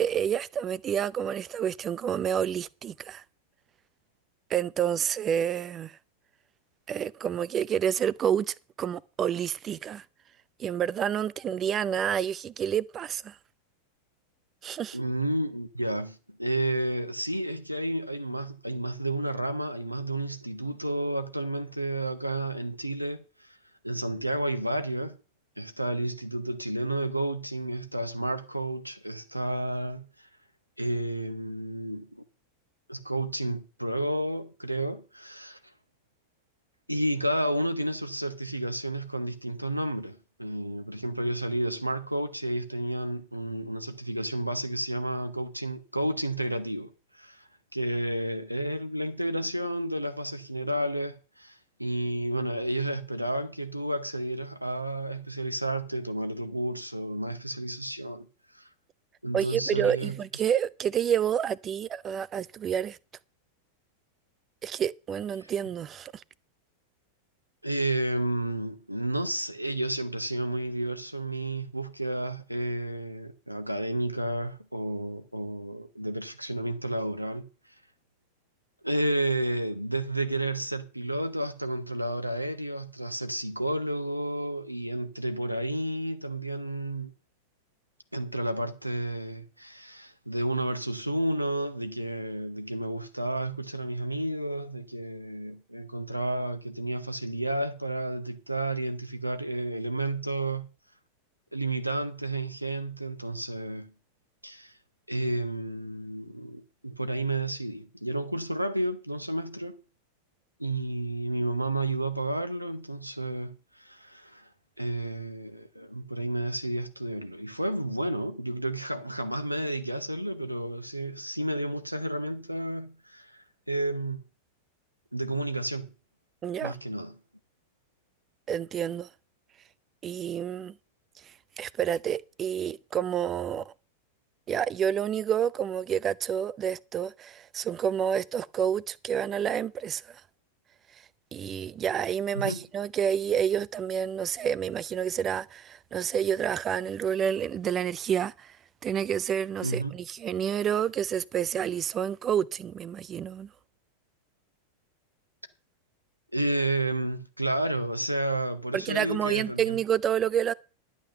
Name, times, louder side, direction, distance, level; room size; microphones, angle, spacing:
voice 1, 0.0-3.2 4.5-5.9 6.9-10.0 10.6-13.4 14.6-15.0 59.3-63.0 64.6-66.2 126.4-126.7 128.5-129.1 130.0-130.7 131.6-133.7 134.5-140.1 141.3-148.5 148.8-153.5 158.7-160.5, right 9 dB, 25° right, 0.6 m, -29 dB
voice 2, 14.9-23.2 23.8-25.2 25.6-30.1 30.8-32.2 32.9-35.6 36.9-46.9 47.2-47.4 47.7-58.3 58.6-58.7 59.2-60.2 65.4-65.5 67.6-77.5 78.8-87.1 88.1-100.7 101.5-103.9 104.4-104.7 105.1-109.8 110.6-114.5 114.8-124.2 125.1-125.9 126.6-127.2 142.3-142.7 149.6-149.9 156.3-159.8, right 1 dB, 90° right, 1.2 m, -31 dB
11.5 x 8.5 x 6.5 m
figure-of-eight pair, 90°, 0 cm